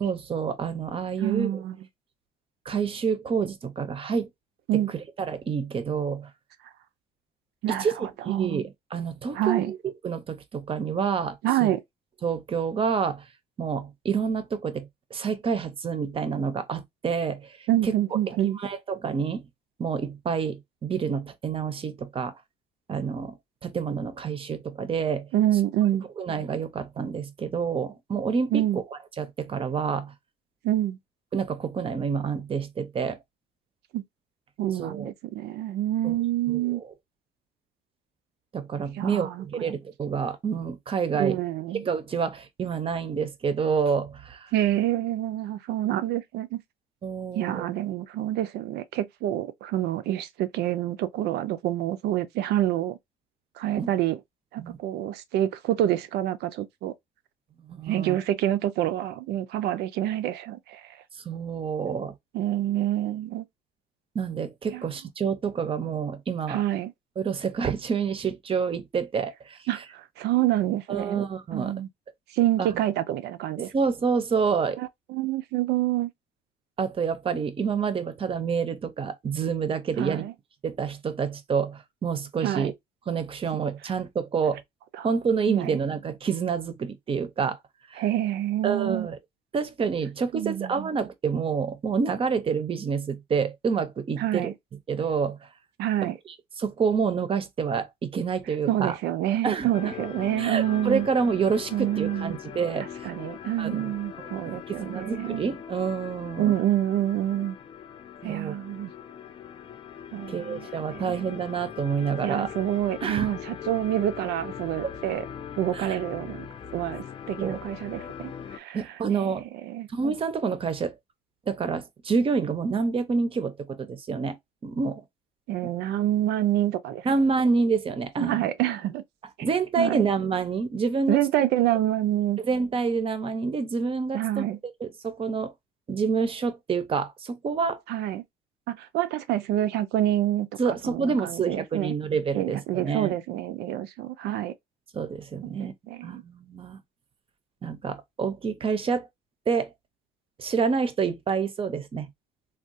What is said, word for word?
そうそう、あの、ああいう、うん、改修工事とかが入ってくれたらいいけど、うん、一時期、あの、東京オリンピックの時とかには、はい、東京がもういろんなとこで再開発みたいなのがあって、うん、結構駅前とかにもういっぱいビルの建て直しとか、あの建物の改修とかで、すごい国内が良かったんですけど、うん、もうオリンピック終わっちゃってからは、うん、なんか国内も今安定してて、そうなんですね。そうそうだから目をかけれるとこが、うん、海外しかうちは今ないんですけど、へえ、そうなんですね。いやーでもそうですよね。結構その輸出系のところはどこもそうやって販路を変えたり、なんかこうしていくことでしかなんかちょっと、ね、業績のところはもうカバーできないですよね。そう。うん。なんで結構社長とかがもう今、はい、いろいろ世界中に出張行ってて。あ、そうなんですね。うん、新規開拓みたいな感じですか？そうそうそう。すごい。あとやっぱり今まではただメールとかズームだけでやりしてた人たちともう少しコネクションをちゃんとこう、はい、本当の意味でのなんか絆作りっていうか、はい、うん、確かに直接会わなくても、うん、もう流れてるビジネスってうまくいってるんですけど、はいはい、そこをもう逃してはいけないというか、そうですよね、そうですよね、これからもよろしくっていう感じで、確かに、あの絆作り、うんうんうんうん、いや経営者は大変だなと思いながら、すごい、社長自らそうやって動かれるようなすごい素敵な会社ですね。あの智美さんとこの会社だから従業員がもう何百人規模ってことですよね。もう、えー、何万人とかです。何万人ですよね。はい。全体で何万人、はい、自分の全体で何万人全体で何万人で自分が勤めてる、はい、そこの事務所っていうかそこは、はい、あは確かに数百人とか そ, そこでも数百人のレベルですね。そうですね、事業所、はい、そうですよね。あ、なんか大きい会社って知らない人いっぱいいそうですね。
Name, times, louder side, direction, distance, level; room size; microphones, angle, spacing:
voice 1, 0.0-1.6 2.7-4.3 5.3-6.3 7.7-9.8 10.0-11.4 11.6-11.7 12.2-13.2 13.6-17.9 18.6-19.4 19.8-22.3 22.9-23.4 23.6-25.3 26.2-30.1 31.3-33.2 34.8-35.1 36.0-36.2 36.5-36.9 38.5-41.4 41.8-44.5 47.0-47.7 53.8-53.9 54.6-54.8 57.7-58.2 61.2-62.1 64.1-66.6 67.2-69.8 70.9-71.7 72.6-72.8 73.6-74.8 76.8-80.3 80.6-82.7 83.1-84.6 85.0-87.6 87.9-88.0 88.6-89.2 89.5-94.5 94.9-95.4 96.0-96.1 96.6-99.0 99.4-99.9 100.4-103.1 103.6-103.9 104.2-106.5 108.2-108.5 110.3-112.5 113.0-113.3 114.8-114.9 115.7-116.0 117.4-117.6 118.7-119.4 119.9-120.9 121.5-124.4 124.6-125.0 127.0-128.5 129.4-131.2 132.4-134.4 134.8-135.5 135.9-137.8 140.6-143.1 144.9-145.7 146.0-146.8 147.6-149.1 149.5-149.7 150.4-152.1, right 5 dB, 30° right, 0.6 m, -28 dB
voice 2, 1.2-1.8 4.7-4.9 7.6-8.6 9.3-9.7 11.4-11.8 17.7-18.6 25.3-26.0 28.5-28.8 30.6-31.0 33.9-34.0 34.6-36.8 38.9-39.5 41.1-41.9 44.5-46.6 47.3-53.0 53.6-54.2 54.5-56.9 57.9-60.8 62.3-63.5 64.7-64.8 66.5-66.9 69.7-71.2 71.5-71.9 72.3-73.7 74.8-76.1 80.0-80.3 82.4-82.7 84.9-85.1 85.5-85.8 88.0-89.1 90.3-90.9 94.2-94.5 95.8-96.2 98.7-101.1 101.7-102.3 103.0-105.4 106.4-107.6 108.2-108.9 110.1-111.3 112.2-115.3 115.6-116.5 116.7-118.8 119.1-119.4 119.6-119.9 125.5-127.0 128.2-129.0 129.8-130.1 131.1-132.4 134.1-134.6 137.9-138.2 138.7-141.9 142.3-144.5 145.4-146.2, right 13 dB, 80° right, 0.5 m, -27 dB
sound 1, 99.7-118.6, left 8 dB, 30° left, 0.4 m, -41 dB
3.5 x 2.3 x 2.5 m
cardioid pair, 110°, 17 cm